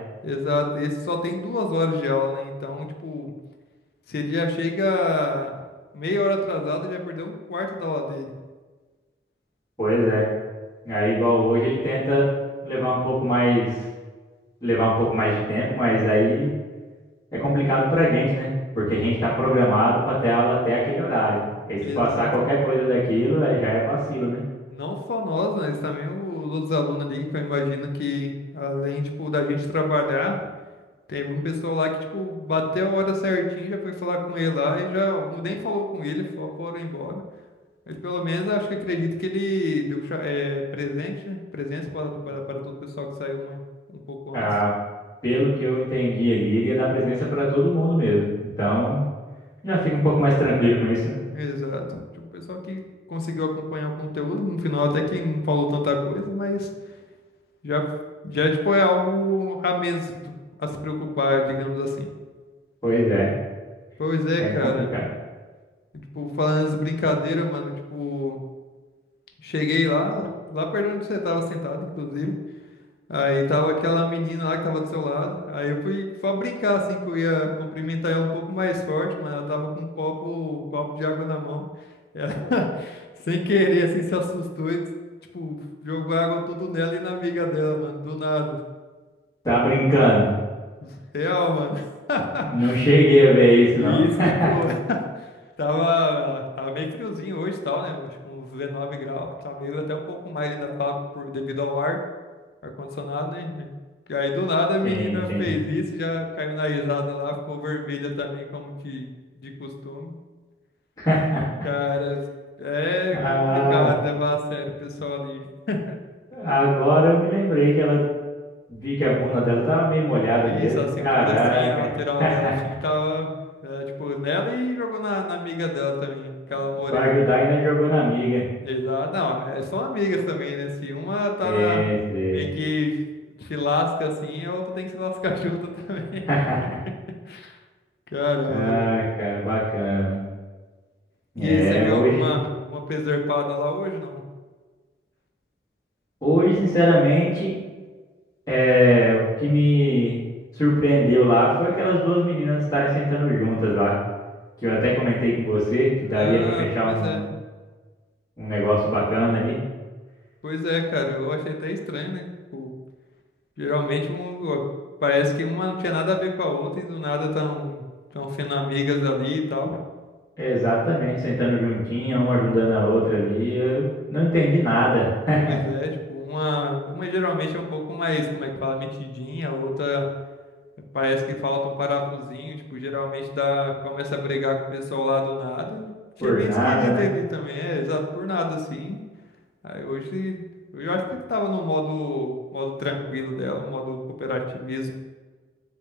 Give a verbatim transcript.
Exato. Esse só tem duas horas de aula, né? Então, tipo, se ele já chega meia hora atrasado, ele já perdeu um quarto da aula dele. Pois é. Aí, igual hoje, ele tenta levar um pouco mais, levar um pouco mais de tempo, mas aí é complicado pra gente, né? Porque a gente está programado para ter aula até aquele horário. Aí se passar qualquer Exatamente. coisa daquilo, aí já é vacilo, né? Não só nós, mas também os outros alunos ali, que eu imagino que, além, tipo, da gente trabalhar, teve um pessoal lá que, tipo, bateu a hora certinho, já foi falar com ele lá e já nem falou com ele, só foram embora. Mas pelo menos acho que acredito que ele deu cha- é, presente, né? Presente para, para, para todo o pessoal que saiu um, um pouco antes. Ah, pelo que eu entendi ali, ele ia dar presença para todo mundo mesmo. Então, já fica um pouco mais tranquilo com isso, né? Exato. Tipo, o pessoal que conseguiu acompanhar o conteúdo, no final até que não falou tanta coisa, mas já, já tipo, é algo a menos a se preocupar, digamos assim. Pois é, Pois é, é cara. complicado. Tipo, falando as brincadeiras, mano, tipo, cheguei lá, lá perto onde você tava sentado, inclusive. Aí tava aquela menina lá que tava do seu lado. Aí eu fui só brincar, assim, que eu ia cumprimentar ela um pouco mais forte, mas ela tava com um copo, um copo de água na mão. Ela, sem querer, assim, se assustou e, tipo, jogou água tudo nela e na amiga dela, mano, do nada. Tá brincando? Real, mano. Não cheguei a ver isso, E não. isso que, pô, tava, tava meio friozinho hoje e tal, né? Tipo, uns dezenove graus, tá meio até um pouco mais ainda tava por, devido ao ar, ar-condicionado, né? E aí do nada a Sim, menina fez sim. isso, já caiu na risada lá, ficou vermelha também, como de, de costume. Cara, é complicado Ah, levar a sério o pessoal ali. agora eu me lembrei que ela vi que a bunda dela tava meio molhada Isso, a mesmo. cintura assim, a Caraca. lateral dela, achei que tava, é, tipo, nela e jogou na, na amiga dela também, aquela Pra morena. ajudar ainda jogou na amiga. Exato, não, é, são amigas também, né? Se uma tá na- É, meio é. que se lasca assim, a outra tem que se lascar junto também. Caramba, velho. Ah, cara, bacana. E aí, você É, viu hoje, alguma uma preservada lá hoje, não? hoje, sinceramente, é, o que me surpreendeu lá foi aquelas duas meninas estarem sentando juntas lá. Que eu até comentei com você que daria para Ah, fechar pois é. um, um negócio bacana ali. Pois é, cara, eu achei até estranho, né? Tipo, geralmente um- parece que uma não tinha nada a ver com a outra e do nada tão, tão sendo amigas ali e tal. Exatamente, sentando juntinha, uma ajudando a outra ali. Eu não entendi nada. Pois é, tipo, uma, uma geralmente é um pouco mais, como é que fala, metidinha, a outra parece que falta um parafusinho, tipo, geralmente dá, começa a brigar com o pessoal lá do nada. Achei Por bem nada, esquisito ali né? também, é, exato, por nada assim. Aí hoje, eu acho que tava no modo, modo tranquilo dela, modo cooperativismo.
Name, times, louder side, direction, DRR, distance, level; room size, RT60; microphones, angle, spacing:
voice 1, 0.2-3.3 4.1-5.6 5.9-8.3 21.8-22.6 24.7-30.4 31.1-37.2 37.9-43.6 43.9-44.5 51.3-52.8 53.1-56.7 57.6-57.9 58.2-60.3 60.6-62.1 64.0-64.9 66.1-68.4 69.4-72.4 73.1-81.7 82.1-84.8 85.3-88.6 90.8-92.8 93.2-93.4 93.7-95.0 95.6-102.0 102.6-103.7 104.1-109.1 109.4-110.1 111.6-112.2 112.6-116.0 120.4-123.3 123.6-127.2 128.6-131.8 132.3-132.9 133.4-136.5 137.3-137.5 138.1-138.9 141.4-144.2 156.0-157.3 160.4-162.3 162.5-162.7 163.6-164.6 165.0-167.8 168.1-169.8 175.4-180.1 180.9-185.9 186.2-189.0 189.6-190.4 190.7-194.9, left 2 dB, 60° left, 4 dB, 0.4 m, -26 dB
voice 2, 9.8-10.3 10.8-12.3 12.6-13.7 14.6-16.5 17.3-18.5 18.7-24.4 44.3-44.7 45.2-48.3 48.6-49.1 49.6-51.2 62.8-63.3 64.4-65.0 89.4-90.4 92.4-94.5 104.8-105.5 111.0-111.7 113.1-113.9 116.3-118.0 118.7-121.9 122.2-122.7 126.9-128.4 131.4-132.4 136.3-136.8 138.5-140.2 141.3-142.3 146.2-147.5 148.5-150.2 150.6-154.0 154.6-157.2 158.4-159.6 170.4-175.6 186.2-187.1, equal, 20° left, -10 dB, 1.1 m, -21 dB
3.3 x 2.9 x 3.3 m, 1.3 s
head